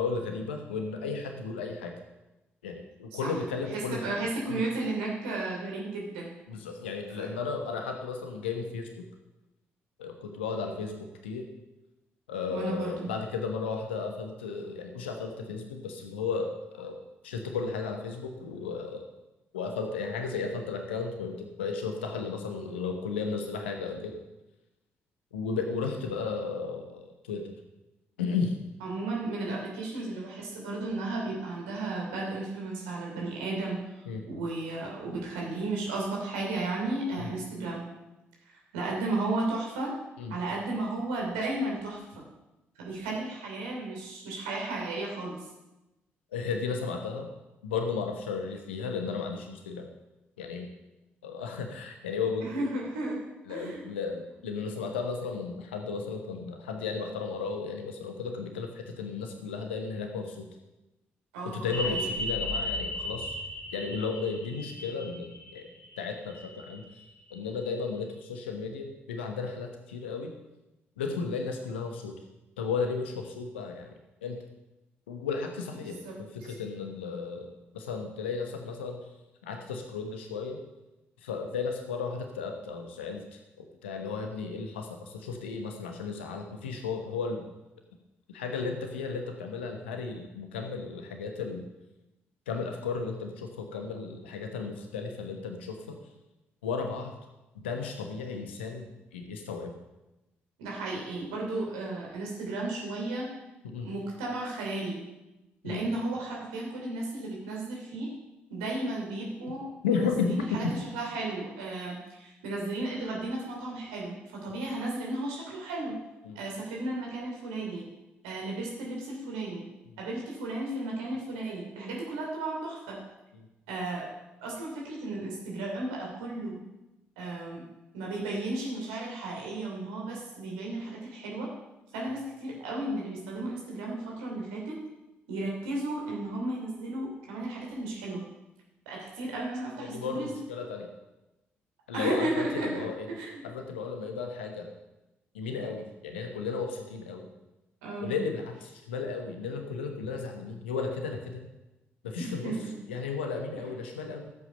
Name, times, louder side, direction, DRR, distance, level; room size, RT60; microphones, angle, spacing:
voice 1, 0.0-1.9 2.6-4.2 4.5-4.6 6.5-8.9 10.0-11.5 12.3-17.0 17.2-19.0 19.5-24.2 25.3-27.5 28.2-28.6 34.1-34.2 37.2-37.3 40.2-40.4 46.3-47.3 47.6-49.9 50.4-50.7 51.2-52.5 53.5-60.5 61.5-63.4 63.7-65.7 66.0-66.8 67.3-70.3 71.0-72.2 72.6-73.9 74.2-74.4 75.1-79.0 79.5-80.6 81.2-87.4 88.3-91.7 92.5-96.0 96.6-97.2 97.5-99.7 103.6-103.9 105.6-105.8 109.8-110.7 114.5-114.6 116.2-116.4 119.9-120.0 139.8-140.9 141.9-143.1 143.4-144.7 145.3-147.3 148.0-151.5 152.0-152.6 152.9-154.3, left 5 dB, 75° left, 5 dB, 1.2 m, -34 dB
voice 2, 3.7-6.3 7.1-7.3 12.5-13.1 28.8-37.9 38.5-40.0 40.3-42.2 42.8-45.4 52.4-53.8 61.3-62.0 75.8-76.6 100.6-103.3 103.8-105.0 105.6-108.1 108.5-115.9 116.3-117.8 118.2-119.7 120.0-123.0 123.7-124.1 124.4-126.6 127.2-127.7 127.9-131.5 131.9-134.8 135.3-138.2 138.9-140.4 141.9-143.4 147.8-148.2 152.2-152.7 153.6-153.7, right 2 dB, 70° right, -2 dB, 3.0 m, -34 dB
sound 1, 61.7-67.0 67.4-67.5, left 1 dB, 40° left, 3.0 m, -36 dB
14.0 x 8.1 x 5.3 m, 1.0 s
figure-of-eight pair, 40°, 6 cm